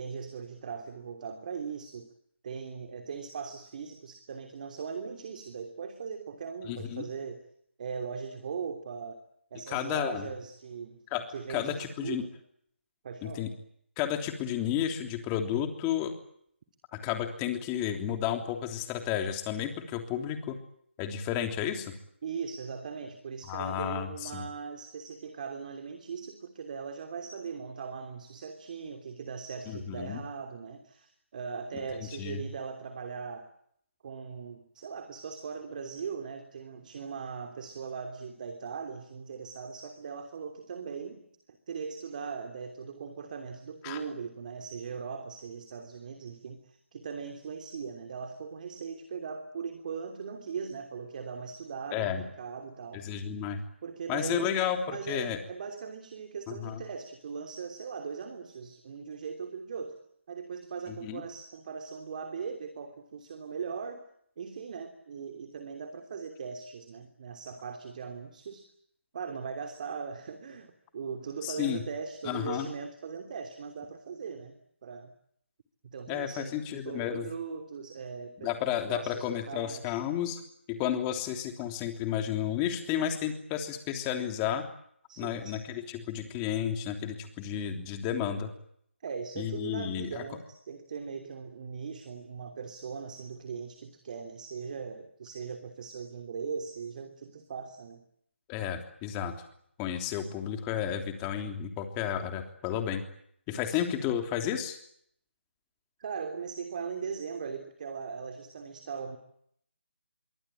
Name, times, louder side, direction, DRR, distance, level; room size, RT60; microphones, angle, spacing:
voice 1, 0.0-2.1 2.4-7.4 7.8-9.2 9.5-11.0 11.3-12.3 13.0-13.5 22.2-33.5 34.0-41.2 41.7-53.1 53.8-54.5 54.9-60.0 60.3-64.0 64.4-68.7 69.1-75.1 75.8-80.0 85.1-85.7 89.0-98.0 103.5-103.8 106.0-109.2, right 5 dB, 40° right, 6 dB, 3.2 m, -39 dB
voice 2, 6.6-7.0 9.7-10.3 11.1-12.2 13.2-13.5 14.0-16.1 16.9-20.6 21.0-21.9 23.5-24.4 29.7-30.2 32.0-32.4 43.8-44.0 51.9-52.2 52.9-53.6 54.1-55.4 56.5-56.8 60.9-61.2 71.4-71.8 72.2-72.7 76.1-77.3 78.4-80.4 80.7-84.6 85.2-88.5 89.4-90.2 98.5-99.3 99.8-103.0 103.5-104.8, left 10 dB, 15° left, 5 dB, 3.2 m, -32 dB
26.0 x 24.0 x 8.9 m, 0.70 s
figure-of-eight pair, 155°, 7 cm